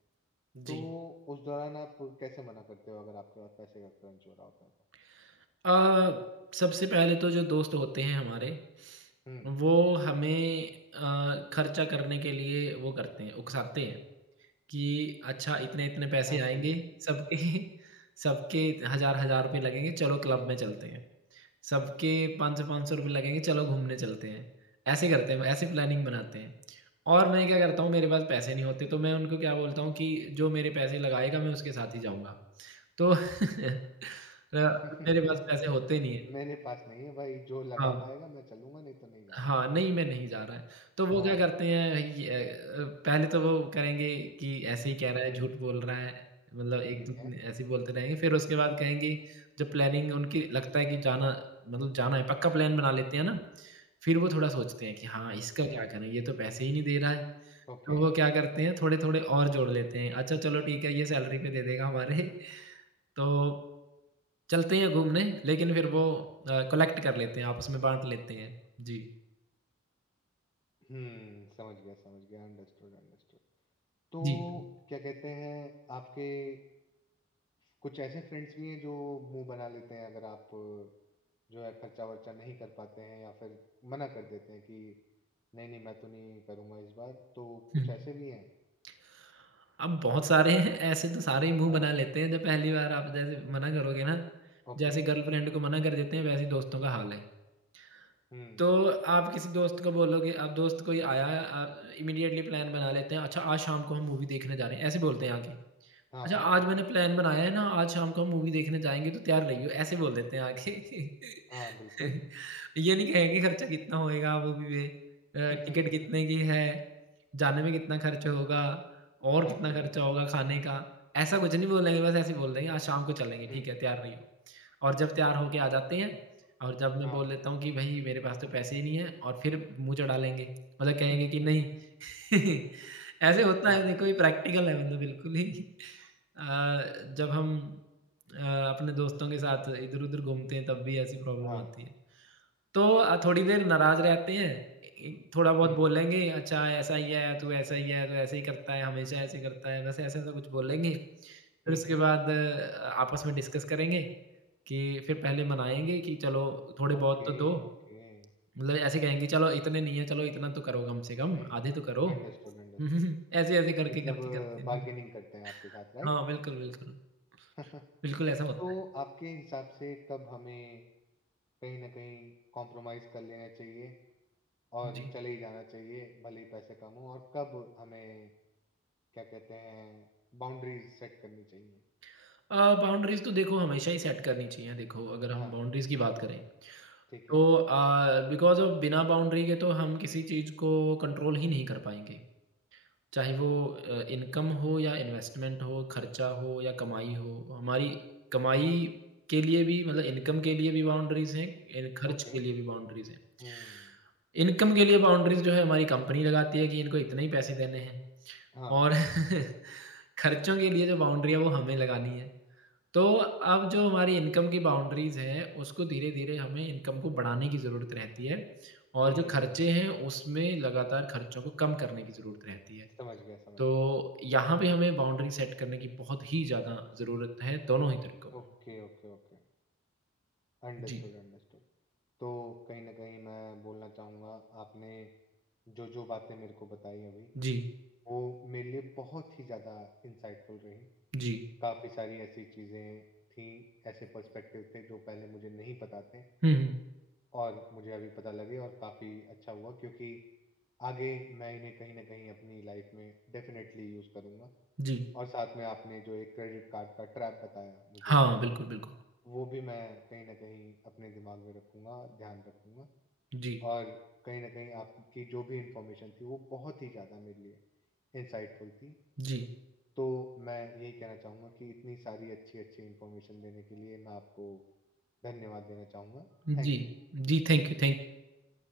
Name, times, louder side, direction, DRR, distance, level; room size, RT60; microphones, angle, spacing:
voice 1, 0.7-4.7 9.3-9.5 16.3-16.7 36.2-39.5 41.2-41.4 45.2-45.5 47.0-47.3 55.7-55.9 57.7-58.0 70.8-73.2 74.1-76.6 77.8-80.9 81.5-84.9 85.5-88.4 91.7-91.9 94.7-95.0 98.3-98.6 106.1-106.5 106.7-106.8 111.5-112.1 115.5-115.8 119.4-119.9 123.5-123.7 127.0-127.2 131.1-131.2 133.7-133.8 141.4-141.7 145.6-145.8 151.7-152.0 156.9-158.3 161.3-161.6 162.0-162.8 163.9-166.1 167.5-167.8 168.6-170.8 171.6-173.9 174.7-178.3 179.1-180.0 180.3-181.8 185.3-185.5 187.1-187.4 202.1-202.4 203.4-204.0 208.5-208.8 219.0-219.8 223.0-223.6 228.3-229.2 230.6-231.6 232.2-235.1 235.7-237.3 238.0-240.9 241.6-243.0 243.4-246.2 247.3-250.2 250.8-254.5 255.1-258.1 259.2-262.9 263.6-264.0 264.2-267.6 268.1-268.9 269.9-274.6 275.2-276.3 276.5-276.9, left 1 dB, 20° left, -1 dB, 1.5 m, -44 dB
voice 2, 5.6-6.2 6.5-9.0 9.4-14.0 14.7-17.6 18.2-21.0 21.6-24.4 24.9-26.8 27.1-34.8 35.0-36.2 37.8-38.0 39.3-46.1 46.5-51.4 51.7-57.2 57.9-62.7 63.2-63.6 64.5-69.1 74.2-74.4 87.7-87.9 89.8-94.2 94.8-97.2 97.7-98.0 98.6-105.6 106.2-114.9 115.3-116.8 117.3-118.8 119.2-120.8 121.1-124.1 124.5-126.2 126.6-130.5 130.8-131.7 132.0-136.1 136.4-137.7 138.3-141.6 142.7-144.6 145.0-151.4 151.7-154.1 154.7-157.6 158.6-162.2 162.8-164.2 165.5-165.6 166.0-166.9 168.0-168.6 182.0-182.1 182.5-187.0 187.3-192.2 193.1-198.0 198.3-198.9 199.3-203.1 203.4-203.9 204.3-208.0 208.3-208.4 208.7-212.3 212.9-222.9 223.6-228.3 230.9-231.0 237.3-237.7 241.1-241.4 246.4-246.8 254.8-255.1 258.0-258.9 263.3-263.6 269.2-269.5 276.5-276.8 277.1-278.0, right 2 dB, 70° right, 9 dB, 1.5 m, -29 dB
24.0 x 14.5 x 7.4 m, 1.0 s
head